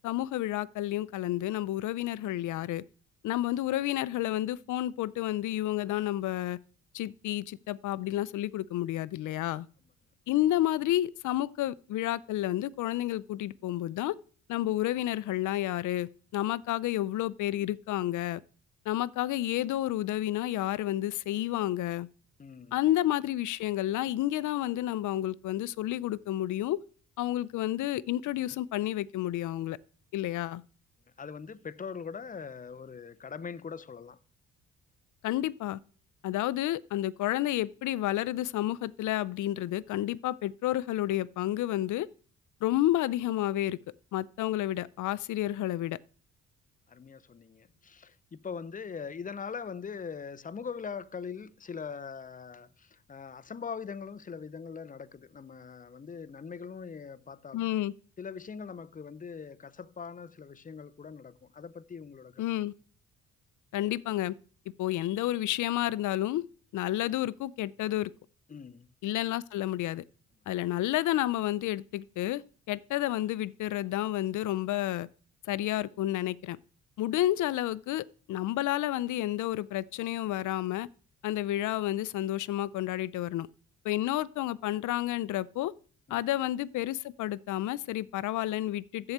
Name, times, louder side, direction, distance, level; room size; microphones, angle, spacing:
voice 1, 0.0-2.8 3.2-6.6 6.9-9.7 10.3-14.2 14.5-18.4 18.9-22.1 22.7-26.8 27.2-29.8 30.1-30.6 35.2-35.8 36.2-42.1 42.6-43.8 44.1-46.0 57.5-57.9 62.4-62.7 63.7-64.3 64.8-66.4 66.7-68.1 69.0-70.0 70.5-72.4 72.7-75.1 75.4-76.6 77.0-80.9 81.2-83.5 83.8-85.7 86.1-89.1, left 14 dB, 75° left, 0.6 m, -30 dB
voice 2, 22.4-22.8 31.2-34.2 46.9-57.6 58.2-62.4 68.5-68.9 86.1-86.2, left 6 dB, 25° left, 0.7 m, -41 dB
14.0 x 4.8 x 8.0 m
cardioid pair, 90°, 30 cm